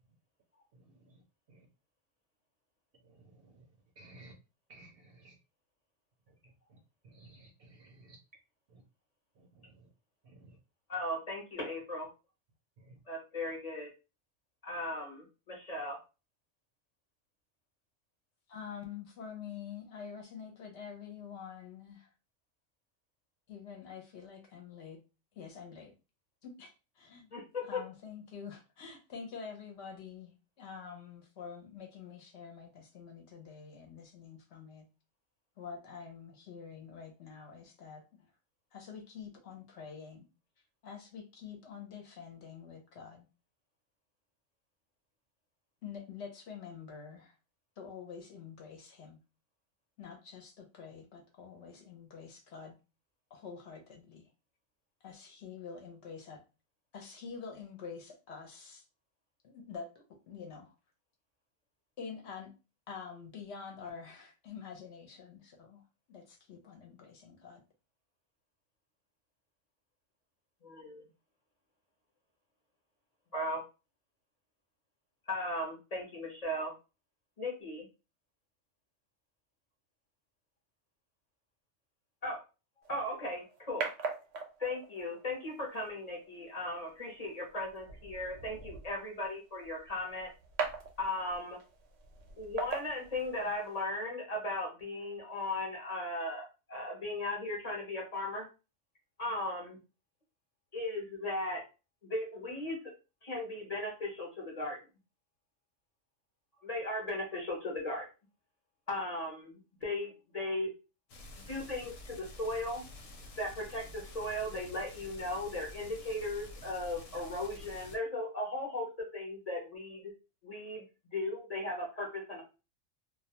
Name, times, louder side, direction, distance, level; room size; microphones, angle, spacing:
voice 1, 0.7-1.2 1.5-1.7 3.0-3.6 4.0-4.3 4.7-5.3 6.7-6.8 7.0-8.2 8.7-8.8 9.4-9.9 10.2-10.6 12.8-13.0, right 2 dB, 60° right, 0.7 m, -57 dB
voice 2, 10.9-12.1 13.1-13.9 14.6-16.0 27.3-27.8 70.6-71.0 73.3-73.6 75.3-76.7 77.4-77.9 82.2-82.4 82.9-83.9 84.6-90.3 91.0-91.6 92.4-98.5 99.2-99.8 100.7-101.6 102.0-102.8 103.2-104.8 106.6-108.1 108.9-110.7 111.5-112.8 113.4-120.1 120.4-122.4, left 1 dB, 40° left, 0.6 m, -37 dB
voice 3, 18.5-22.1 23.5-25.0 25.4-25.9 26.4-27.3 27.7-34.9 35.6-38.3 38.7-40.3 40.8-43.3 45.8-47.3 47.8-49.2 50.0-52.8 53.3-54.3 55.0-56.4 56.9-58.8 59.4-60.7 62.0-62.5 62.9-65.8 66.1-67.6, left 6 dB, 70° left, 0.8 m, -47 dB
sound 1, 82.8-93.8, right 5 dB, 85° right, 1.0 m, -43 dB
sound 2, 111.1-118.0, left 1 dB, 90° left, 1.0 m, -50 dB
2.3 x 2.1 x 2.7 m
omnidirectional pair, 1.3 m